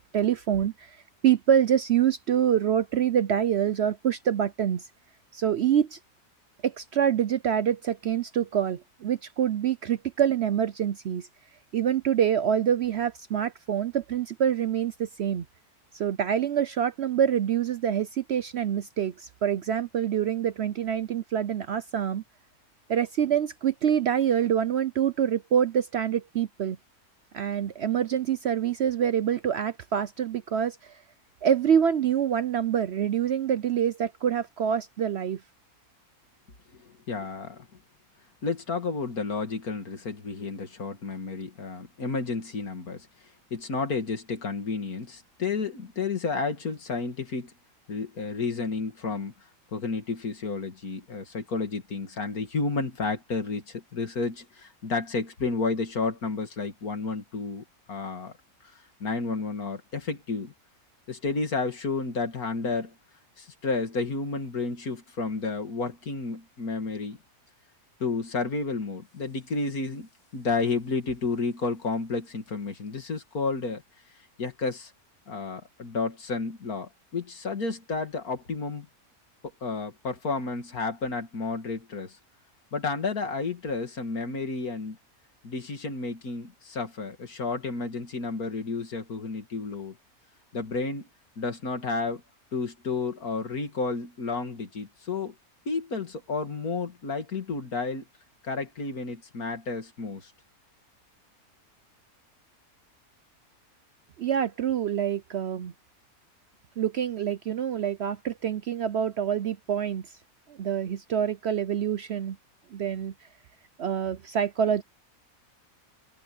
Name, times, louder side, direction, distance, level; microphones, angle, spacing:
voice 1, 0.1-1.0 1.2-4.9 5.3-6.0 6.6-11.3 11.7-15.4 15.9-22.2 22.9-26.8 27.3-30.9 31.4-35.4 104.2-105.7 106.8-110.0 110.6-112.4 112.7-113.1 113.8-114.8, right 9 dB, 60° right, 0.7 m, -26 dB
voice 2, 36.8-37.7 38.4-43.1 43.5-47.5 47.9-49.3 49.7-58.3 59.0-60.5 61.1-62.9 63.4-67.2 68.0-73.8 74.4-74.9 75.3-78.9 79.6-82.2 82.7-85.0 85.4-90.0 90.5-91.1 91.4-92.2 92.5-95.3 95.7-98.0 98.4-100.3, left 4 dB, 75° left, 2.7 m, -31 dB
omnidirectional pair, 1.6 m